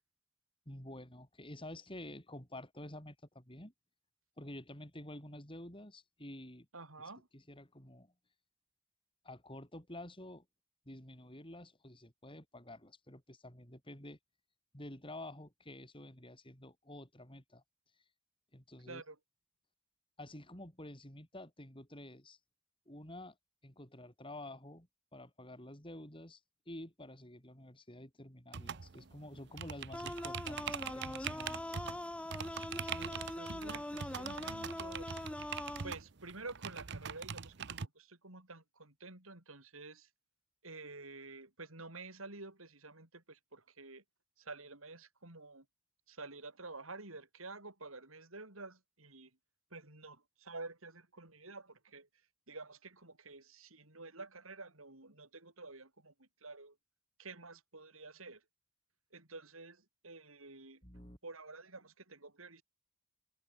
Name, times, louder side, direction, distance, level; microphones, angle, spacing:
voice 1, 0.7-3.7 4.4-6.7 7.3-8.1 9.2-10.4 10.9-14.2 14.7-17.6 18.5-19.0 20.2-22.4 22.9-23.4 23.6-26.4 26.7-31.8 60.8-61.2, left 1 dB, 25° left, 6.2 m, -50 dB
voice 2, 6.7-7.3 18.9-19.2 32.9-35.1 35.8-40.1 40.6-44.0 44.4-45.6 46.1-49.3 49.7-52.1 52.5-56.8 57.2-58.4 59.1-60.8 61.2-62.6, right 3 dB, 90° right, 6.4 m, -50 dB
sound 1, 28.5-37.9, right 7 dB, 55° right, 0.8 m, -43 dB
sound 2, 29.9-35.9, left 1 dB, 5° left, 0.3 m, -42 dB
head